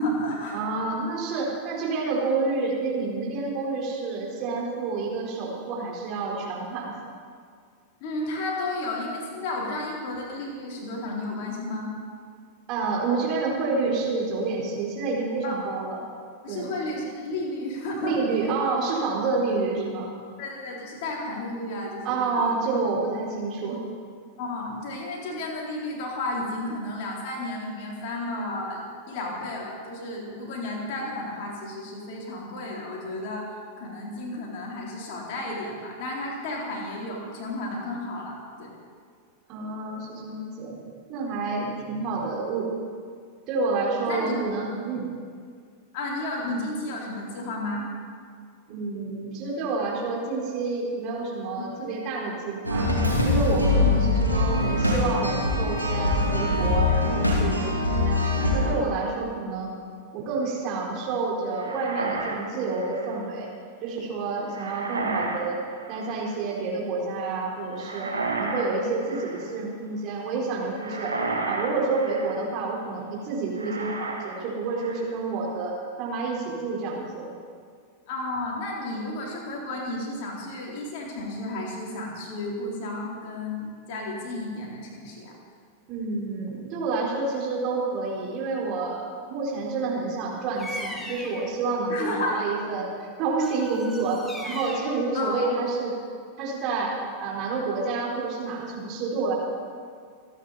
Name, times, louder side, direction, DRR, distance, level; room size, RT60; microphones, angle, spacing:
voice 1, 0.0-0.6 8.0-11.9 15.4-15.6 16.4-18.6 20.4-22.6 24.4-33.5 33.8-38.7 44.1-44.3 45.9-47.9 51.6-51.7 53.8-54.0 78.1-85.3 91.9-92.5 95.1-95.6, left 2 dB, 45° left, -2 dB, 3.8 m, -32 dB
voice 2, 0.5-6.9 12.7-16.0 16.5-16.7 18.0-20.1 22.0-23.8 39.5-40.8 41.1-42.7 43.5-45.1 48.7-52.9 53.2-57.7 58.0-59.7 60.1-63.5 63.8-65.6 65.9-68.1 68.4-71.2 71.5-77.3 85.9-89.0 89.3-95.9 96.4-99.3, right 3 dB, 40° right, -3 dB, 4.4 m, -29 dB
sound 1, 52.6-58.7, left 2 dB, 90° left, 2.9 m, -23 dB
sound 2, 61.5-63.2 64.5-65.5 65.7-66.3 67.8-68.7 69.0-69.6 70.8-72.5 73.6-74.4 74.7-75.2, right 3 dB, 80° right, 1.9 m, -32 dB
Bird vocalization bird call bird song, 90.5-91.5 93.4-95.0, equal, 10° left, 1.8 m, -38 dB
28.5 x 9.9 x 4.2 m, 2.1 s
figure-of-eight pair, 90°, 0 cm